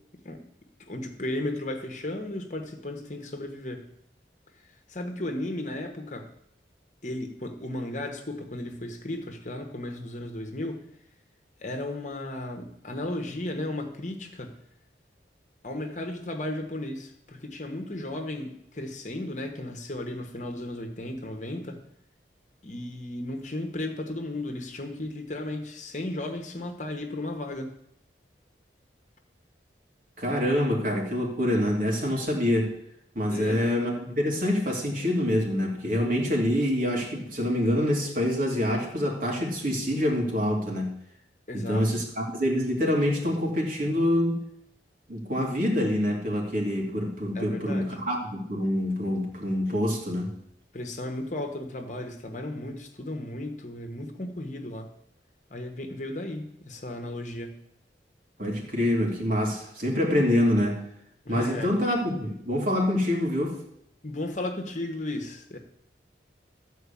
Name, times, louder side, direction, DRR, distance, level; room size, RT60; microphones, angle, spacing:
voice 1, 0.9-3.9 4.9-6.3 7.0-10.8 11.6-14.6 15.6-21.8 22.6-27.7 33.3-33.7 41.5-41.9 47.3-48.0 50.7-54.9 55.5-57.6 61.2-61.8 64.0-65.6, left 1 dB, 40° left, 4 dB, 1.3 m, -35 dB
voice 2, 30.2-32.7 33.1-40.9 41.5-44.4 45.1-50.3 58.4-60.8 61.3-63.6, left 1 dB, 50° right, -1 dB, 2.6 m, -26 dB
13.5 x 4.7 x 8.5 m, 0.75 s
head